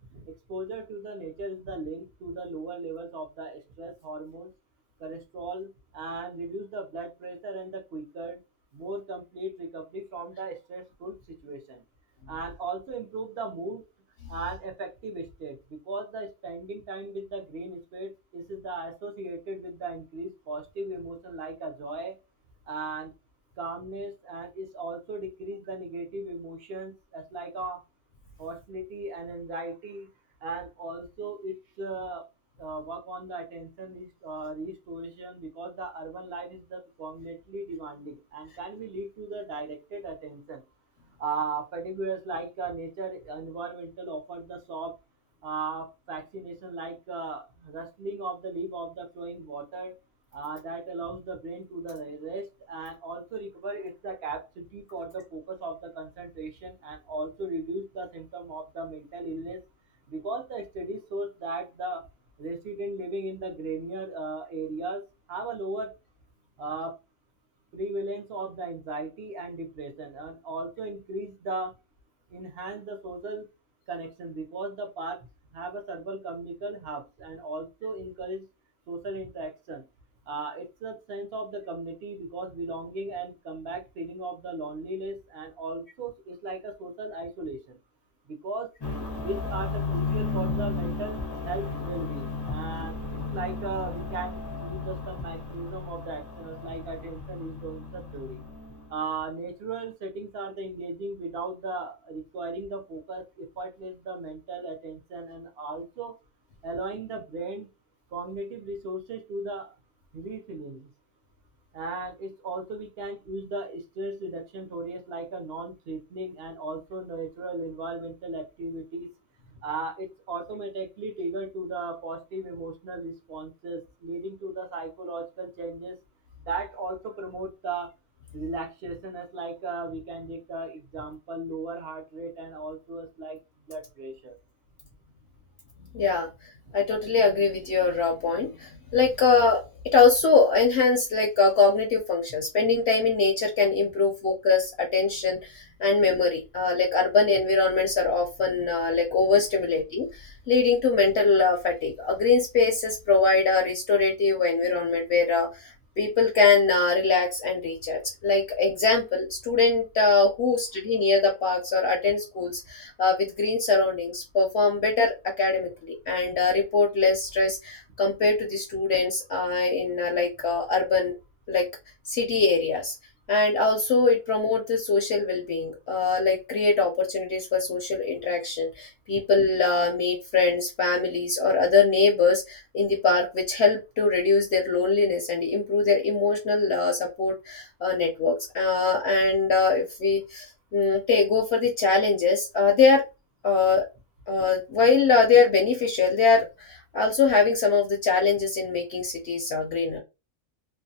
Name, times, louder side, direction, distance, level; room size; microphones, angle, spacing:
voice 1, 0.1-4.5 5.0-8.4 8.7-11.8 12.3-13.8 14.3-22.2 22.7-23.1 23.6-27.8 28.4-30.1 30.4-32.3 32.6-40.6 41.2-44.9 45.4-50.0 50.3-59.6 60.1-62.1 62.4-66.0 66.6-66.9 67.7-71.7 72.3-73.5 73.9-75.3 75.5-78.5 78.9-79.9 80.3-87.8 88.3-88.7 89.2-98.5 98.9-106.2 106.6-107.7 108.1-109.8 110.1-110.9 111.7-119.1 119.6-126.0 126.5-127.9 128.3-133.4 133.7-134.4 136.7-136.8, right 2 dB, 60° right, 0.7 m, -36 dB
sound 1, 88.8-99.0, left 4 dB, 35° left, 0.3 m, -34 dB
voice 2, 135.9-171.1 171.5-171.7 172.1-173.0 173.3-193.0 193.4-193.8 194.3-200.0, left 4 dB, 65° left, 0.7 m, -22 dB
2.5 x 2.1 x 2.7 m
omnidirectional pair, 1.5 m